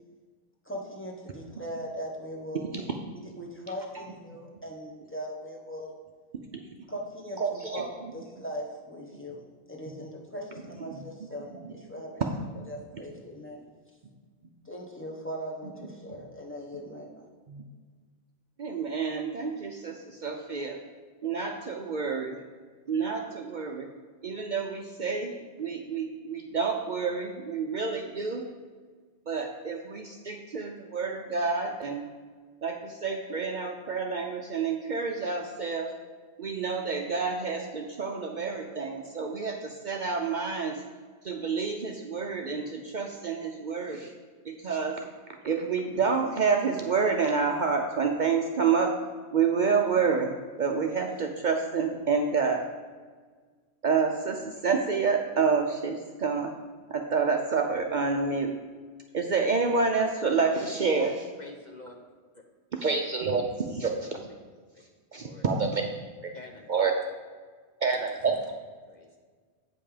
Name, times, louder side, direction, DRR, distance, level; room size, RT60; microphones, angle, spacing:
voice 1, 0.6-2.6 3.4-5.9 6.9-12.2 12.7-13.6 14.6-17.3, equal, 10° left, -1 dB, 1.2 m, -39 dB
voice 2, 6.3-6.9 7.4-8.1 9.1-9.2 10.9-11.0 11.5-11.7 12.2-12.3 12.9-13.0 15.6-15.9 17.5-17.6 18.6-20.8 21.2-22.4 22.9-23.9 24.2-28.4 29.3-32.0 32.6-35.9 36.4-40.8 41.2-44.1 44.4-45.0 45.3-48.9 49.3-50.3 50.6-52.6 53.8-56.6 56.9-58.5 59.1-61.3 62.7-64.1 64.8-65.9 66.2-66.3 66.7-66.9 67.8-68.5, right 5 dB, 50° right, 2 dB, 0.7 m, -28 dB
voice 3, 61.4-62.0 64.0-64.3 64.7-64.8 65.2-65.4 66.3-66.7 68.9-69.2, left 2 dB, 45° left, 2 dB, 0.8 m, -47 dB
8.6 x 5.6 x 4.9 m, 1.5 s
omnidirectional pair, 1.1 m